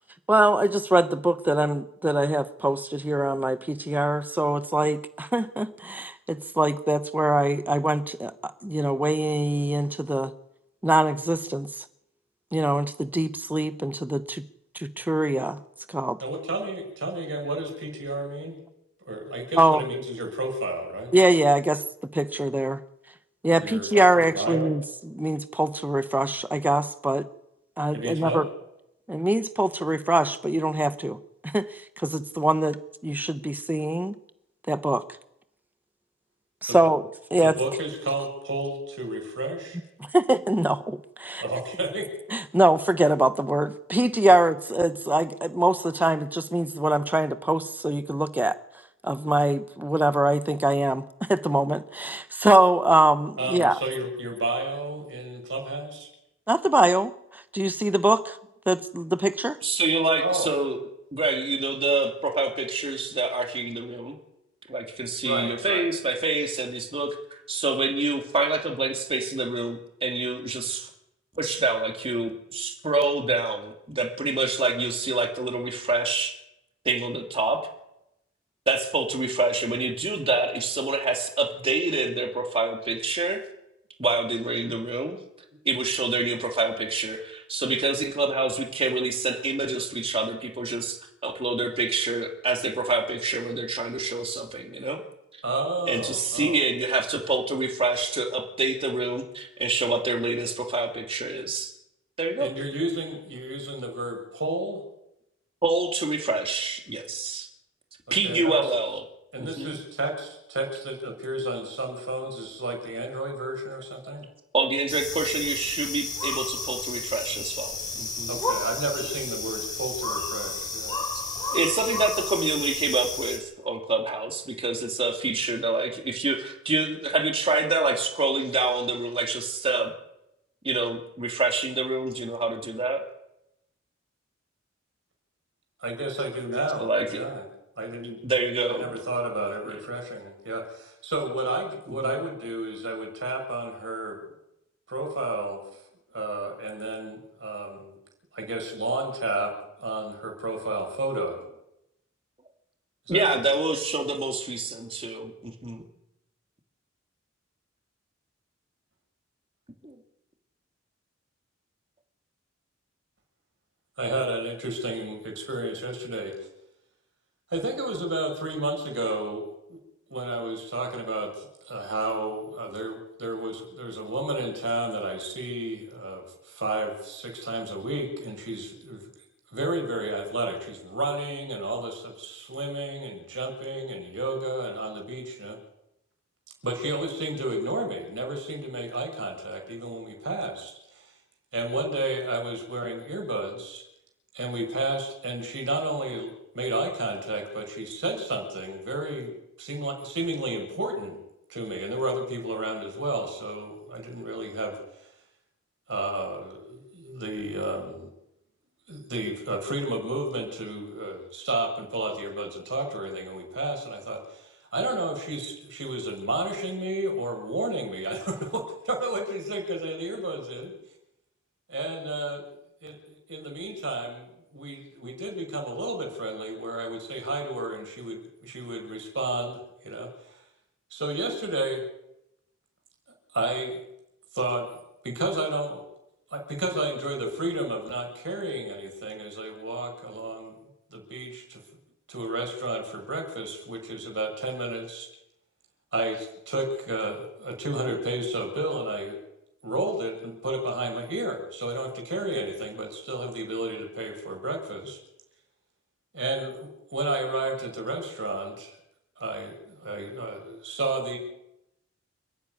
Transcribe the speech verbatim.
Well, I just read the book that I'm that I have posted here on my P T R, so it's like it's like that's where I I went, uh, you know, way into the non-existence, you know, into the deep sleep, into the tu- tuturia. It's called. And what, tell me, tell me again, what does P T R mean? Or I guess what it Oh, means is your profile, right? yeah, yeah. I guess the picture there. Yeah, Your P T R actually bio. means means pull to refresh, I guess, but I, It I means never. what? It means pull to refresh, but you don't have to, because it's the one that you should be seeing. That book. The, So yeah, the it's, book is called Pull to Refresh. no, Okay. no, forget about the word P T R. It's it's like most of the time it just means what I'm trying to post, so you can look at of my whatever I think I am at the moment. So um, Um, yeah, so your your bio in Clubhouse? not the bio. Do you see the book? That's the picture. So you like Oh, so Greg, you know the profile pictures that are here in the room? Like you can see your right, right. face, my face, and this book. So when you find like a blank space in the room and you just push down, like you scroll down, that pretty much like you see like the little refresh thing on the top. That's full to refresh. And when you do that, if someone has updated their profile picture while they were in the room, it will show their new profile picture. So because in Clubhouse we can't really send images to each other, people just upload their picture as their profile picture when they're trying to show something, you know? Oh, and to see oh. it, you have to pull to refresh to update the room and show what their latest profile picture is. There you go. And you're using you're using the verb pull? Pull to refresh, yes. Okay, P U L L. And this mm-hmm. is text text that appears on some phones. This is like the Android version or something? On the Android portion, you should be able to pull to refresh as well. Mm-hmm. Okay, I've never seen the words pull to refresh. Yeah. It's something that the community came up with on Clubhouse because it's a feature that, like, if you do, you, have you tried that, like scrolling down the room, like just, uh, you know, refreshing the room? Do you know how to do that? I guess I do now. I like yeah. it. I didn't. There you go. I never thought about it refreshing. Yeah. So what I what I would do is I would tap on her profile uh, and then um, I guess long tap on her profile photo. That yeah, that will show the most recent too. Mm-hmm. I had an interesting experience yesterday. I think it was about three months ago when I was talking about uh, how uh, there there was there's a woman in town that I see uh, five six times a week, and she's very very athletic. She's running and all this stuff, swimming and jumping and yoga and on the beach, you know. But she always seemed to ignore me. Never seemed to make eye contact, even when we passed. And one day I was wearing earbuds, and we passed, and she not only made eye contact, but she said something very seem like, seemingly important to me, and there were other people around as well, so I didn't really have uh, the um, the uh, freedom of movement to uh, stop and pull out the earbuds and talk to her or anything, and we passed, and I thought, I don't know if she's she was admonishing me or warning me. I don't know, I don't know what she said because I had the earbuds in, and uh, in, in the meantime, we we did become a little bit friendly, where I would say hi to her and she would she would respond, you know. So yesterday, I thought, because I don't because I enjoy the freedom of not carrying anything as I walk along the beach to to a restaurant for breakfast, which is about ten minutes, I took uh, a two hundred peso bill and I rolled it and put it behind my ear, so I don't have to carry anything, but still have the ability to pay for breakfast. And when I arrived at the restaurant, I, I uh, saw the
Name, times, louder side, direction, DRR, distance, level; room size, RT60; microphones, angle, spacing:
voice 1, 0.3-10.3 10.8-11.8 12.5-14.4 14.7-15.6 15.9-16.2 19.6-19.8 21.1-21.8 22.1-22.8 23.4-27.2 27.8-28.4 29.1-31.2 31.5-31.7 32.0-32.8 33.0-34.1 34.7-35.0 36.6-37.0 37.3-37.5 40.1-41.4 42.3-48.5 49.0-51.0 51.3-53.8 56.5-58.4 58.7-59.6, right 1 dB, 10° right, 13 dB, 0.8 m, -23 dB
voice 2, 16.2-18.6 19.1-21.2 23.5-24.8 27.9-28.5 36.7-36.8 37.4-39.8 41.4-42.1 44.3-44.4 53.4-56.1 60.2-60.5 65.2-65.9 95.4-96.6 102.4-104.8 108.2-108.6 109.3-114.3 118.3-121.0 135.8-137.5 137.8-138.2 138.7-144.2 144.9-145.6 146.1-148.0 148.3-149.5 149.8-151.4 153.1-153.2 164.0-166.3 167.5-169.8 170.1-179.1 179.5-185.6 186.6-190.7 191.5-193.8 194.3-201.2 201.5-204.8 205.9-208.1 208.9-214.5 214.7-220.7 221.7-222.5 222.8-230.1 230.9-231.8 233.3-233.8 234.3-234.7 235.0-235.8 236.3-240.5 240.9-241.6 242.1-245.1 245.9-249.2 249.6-255.0 256.1-258.7 259.2-261.2, right 2 dB, 75° right, 2 dB, 6.5 m, -31 dB
voice 3, 59.6-60.8 61.1-64.2 64.7-70.9 71.4-76.3 76.8-77.6 78.7-83.4 84.0-85.2 85.6-91.0 91.2-95.0 95.9-101.7 102.2-102.5 105.6-107.5 108.1-109.0 109.6-109.8 114.5-118.4 121.5-129.9 130.6-133.0 136.8-137.3 138.2-138.9 141.9-142.2 153.1-155.8 159.8-160.0, right 3 dB, 30° right, 4 dB, 2.9 m, -27 dB
sound 1, 114.9-123.4, left 3 dB, 20° left, 4.2 m, -32 dB
29.5 x 10.0 x 9.7 m, 0.82 s
head